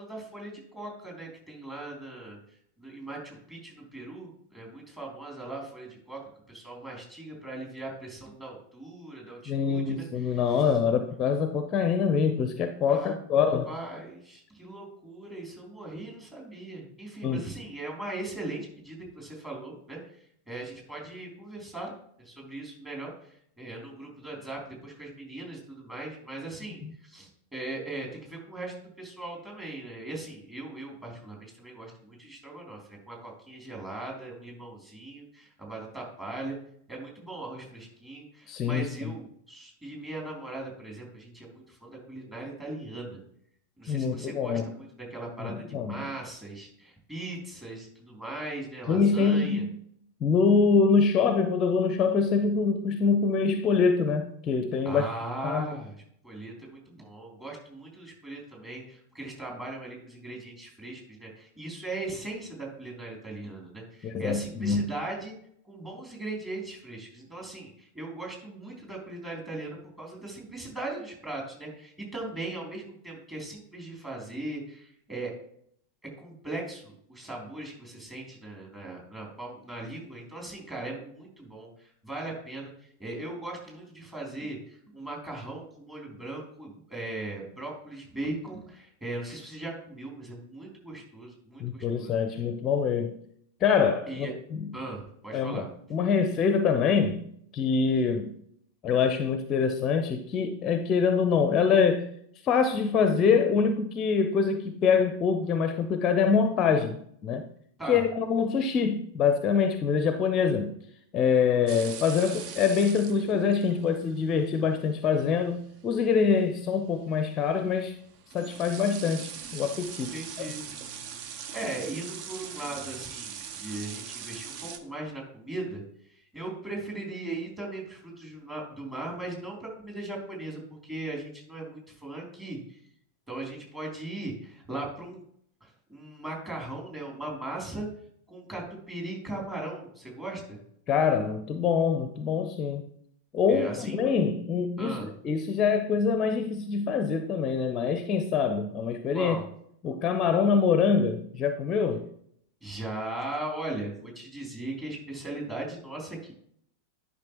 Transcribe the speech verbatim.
da folha de coca, né, que tem lá na, no, em Machu Picchu, no Peru, é muito famosa lá a folha de coca, que o pessoal mastiga para aliviar a pressão da altura, da altitude, né? Isso, não, era por causa da cocaína mesmo, por isso que é Coca-Cola. Rapaz, que loucura, isso eu morri e não sabia. Enfim, mas Hum, assim, é uma excelente medida que você falou, né? É, a gente pode conversar, né, sobre isso melhor, é, no grupo do WhatsApp, depois com as meninas e tudo mais, mas assim. É, é, tem que ver com o resto do pessoal também, né? E assim, eu, eu particularmente também gosto muito de estrogonofe, né? Com a coquinha gelada, um limãozinho, a batata palha, é muito bom, arroz fresquinho, sim, mas sim. eu e minha namorada, por exemplo, a gente é muito fã da culinária italiana. Não sei se Muito você gosta bom. muito daquela parada Muito de bom. massas, pizzas e tudo mais, né? Sim, Lasanha. sim. No, no shopping, quando eu vou no shopping, eu sempre costumo comer espoleto, né? Que tem bastante massa. Ah, espoleto é muito bom. Gosto muito do espoleto também, porque eles trabalham ali com os ingredientes frescos, né? E isso é a essência da culinária italiana, né? É a Exatamente. simplicidade com bons ingredientes frescos. Então, assim, eu gosto muito da culinária italiana por causa da simplicidade dos pratos, né? E também, ao mesmo tempo que é simples de fazer, é, é complexo os sabores que você sente na, na, na, pal- na língua. Então, assim, cara, é muito bom, vale a pena. É, eu gosto muito de fazer um macarrão com molho branco, é, brócolis, bacon. É, não sei se você já comeu, mas é muito gostoso, muito gostoso. Interessante, muito bom mesmo. Cara, E, ah, pode é falar. uma, uma receita também que eu acho muito interessante, que é querendo ou não, ela é fácil de fazer, o único que coisa que pega um pouco, que é mais complicado, é a montagem, né? Que é Tá, um sushi, basicamente, comida japonesa. É, fazendo, é bem tranquilo de fazer, acho que a gente pode se divertir bastante fazendo. Os ingredientes são um pouco mais caros, mas satisfaz bastante o apetite. perfeito. É, indo por um lado assim, de a gente investir um pouco mais na comida, eu preferiria ir também para os frutos do mar, do mar, mas não para comida japonesa, porque a gente não é muito fã aqui. Então a gente pode ir lá para um, um macarrão, né, uma massa com catupiry e camarão. Você gosta? Cara, muito bom, muito bom sim. É Ou assim. também, um- isso, Ah, isso já é coisa mais difícil de fazer também, né? Mas quem sabe, é uma experiência. qual? O camarão na moranga, já comeu? Já, olha, vou te dizer que é especialidade nossa aqui.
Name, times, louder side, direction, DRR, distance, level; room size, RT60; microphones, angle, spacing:
voice 1, 0.0-2.4 2.8-6.2 6.5-10.7 12.9-13.1 13.7-20.0 20.5-36.6 36.9-43.2 43.8-49.6 54.8-55.9 56.2-65.3 65.6-75.3 76.2-82.7 83.0-92.1 94.1-94.3 94.7-95.7 107.8-108.1 111.5-111.8 120.1-120.6 121.3-125.8 126.1-132.8 133.3-135.2 135.6-137.9 138.3-140.6 143.5-144.0 144.8-145.1 149.1-149.4 152.6-156.3, right 2 dB, 15° right, -2 dB, 3.0 m, -39 dB
voice 2, 9.5-13.7 17.2-17.4 26.8-26.9 38.5-39.1 43.9-44.7 45.4-46.0 48.9-49.7 50.2-55.1 55.4-55.7 64.0-64.8 91.6-93.1 93.6-94.7 95.3-95.7 95.9-98.3 98.8-102.1 102.4-107.5 107.9-110.7 111.1-117.9 118.3-120.5 140.9-142.8 143.3-149.4 149.8-152.1, left 6 dB, 30° left, 9 dB, 0.6 m, -25 dB
sound 1, 111.7-124.8, right 8 dB, 45° right, 0.7 m, -42 dB
10.5 x 5.5 x 3.0 m, 0.67 s
figure-of-eight pair, 90°, 0 cm